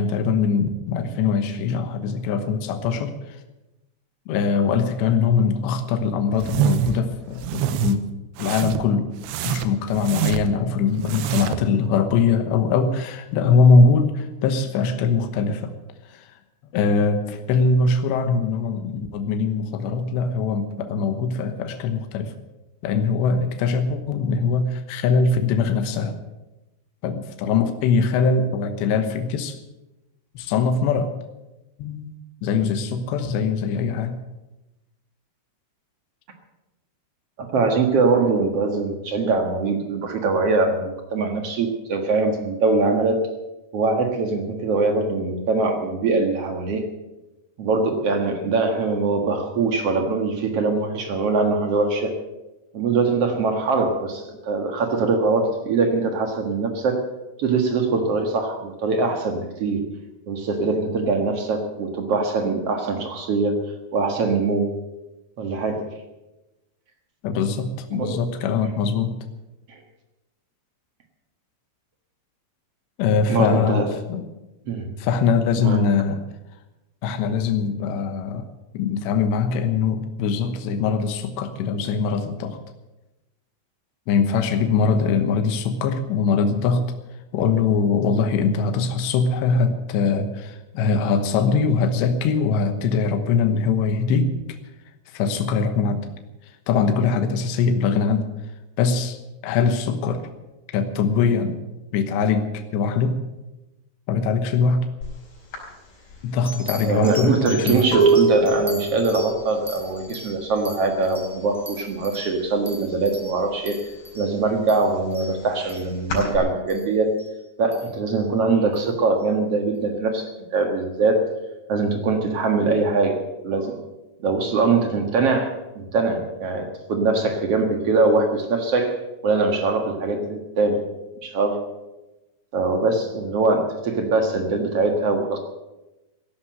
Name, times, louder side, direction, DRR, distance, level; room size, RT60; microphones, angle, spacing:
voice 1, 0.0-3.4 4.3-8.1 8.4-9.2 9.4-15.7 16.0-16.4 16.7-22.3 22.8-26.2 27.0-29.6 30.4-31.1 31.8-34.2 67.2-69.2 73.0-74.3 75.0-76.2 77.0-78.5 78.7-82.6 84.1-86.9 87.3-94.6 95.1-96.1 96.5-98.3 98.8-99.2 99.4-100.3 100.7-101.6 101.9-103.2 104.1-104.9 106.2-107.9, left 5 dB, 80° left, 7 dB, 3.3 m, -22 dB
sound 1, 6.4-7.0 7.4-7.9 8.4-8.9 9.2-10.6 11.0-11.7, right 9 dB, 85° right, 3.0 m, -25 dB
voice 2, 37.4-43.3 43.7-46.8 47.6-52.1 52.7-57.0 57.4-59.8 60.3-63.6 63.9-64.7 65.4-65.8 67.9-68.2 69.7-69.8 73.3-73.9 74.7-74.9 75.6-75.8 106.8-113.8 114.1-117.1 117.6-121.2 121.7-123.2 123.4-123.8 124.2-129.0 129.2-130.8 131.2-131.6 132.5-135.4, right 3 dB, 60° right, 4 dB, 1.6 m, -22 dB
sound 2, 105.0-105.2 105.5-111.2 111.5-112.0 112.3-113.4 113.8-116.4, right 3 dB, 60° left, 6.7 m, -25 dB
sound 3, 106.4-116.3 116.7-116.9 117.2-117.3 117.7-118.0 118.7-118.8, equal, 15° right, 0.7 m, -40 dB
16.0 x 11.5 x 7.8 m, 1.0 s
omnidirectional pair, 5.0 m